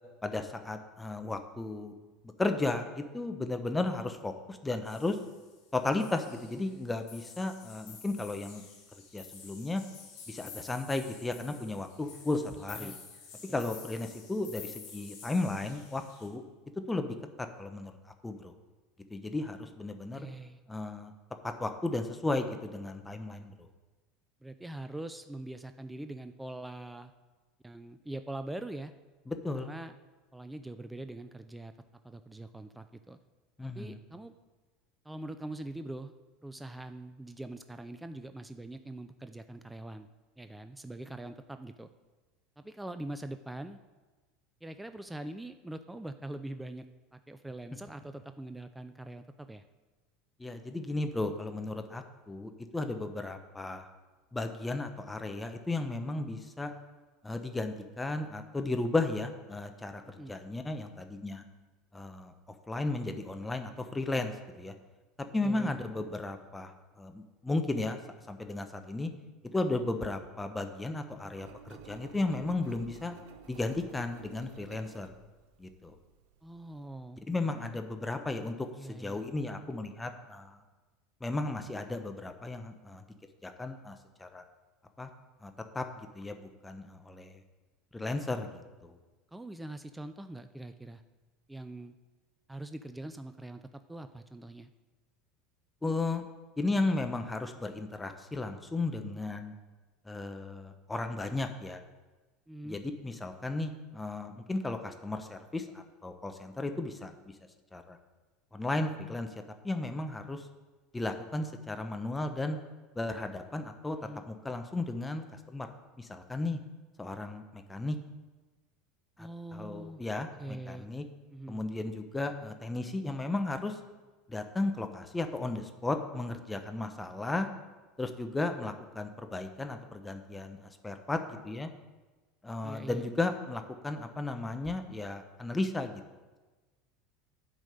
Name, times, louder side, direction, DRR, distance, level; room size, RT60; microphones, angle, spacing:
voice 1, 0.2-1.9 2.4-5.2 5.7-8.6 9.1-9.8 10.3-12.9 13.5-16.4 16.9-17.9 18.2-18.5 19.1-20.2 20.7-21.1 21.4-23.7 29.3-29.7 33.6-34.0 50.4-53.9 54.3-56.7 57.2-61.4 61.9-62.3 62.7-64.7 65.3-68.0 68.3-69.1 69.5-73.1 73.5-75.1 75.6-76.0 77.3-80.6 81.2-83.0 83.4-84.4 85.0-85.1 85.4-85.9 86.1-87.4 87.9-88.9 95.8-96.2 96.6-99.5 100.0-101.8 102.6-107.1 107.7-108.0 108.5-109.3 109.6-110.5 110.9-112.6 112.9-114.0 114.3-115.7 116.0-116.6 117.0-118.0 119.2-121.0 121.5-123.8 124.3-127.5 128.0-131.7 132.4-136.0, left 2 dB, 15° left, 6 dB, 1.0 m, -34 dB
sound 1, 4.9-5.6 5.9-6.8 7.1-16.3, left 6 dB, 65° left, 2.5 m, -50 dB
voice 2, 20.1-20.6 24.4-27.1 27.6-28.9 29.6-29.9 30.3-31.7 32.0-33.2 33.6-34.3 35.0-36.1 36.4-40.1 40.4-41.9 42.6-43.8 44.6-46.9 47.1-49.6 60.1-60.4 65.4-65.8 76.4-77.2 78.8-79.2 89.3-91.0 91.5-92.0 92.5-94.7 102.5-102.8 114.0-114.2 119.2-120.0 120.4-120.9 121.3-121.7 132.6-133.1, right 1 dB, 5° right, 10 dB, 0.5 m, -43 dB
Engine, 71.4-76.8, right 7 dB, 65° right, 0.8 m, -53 dB
9.0 x 5.3 x 7.9 m, 1.2 s
hypercardioid pair, 75°, 0 cm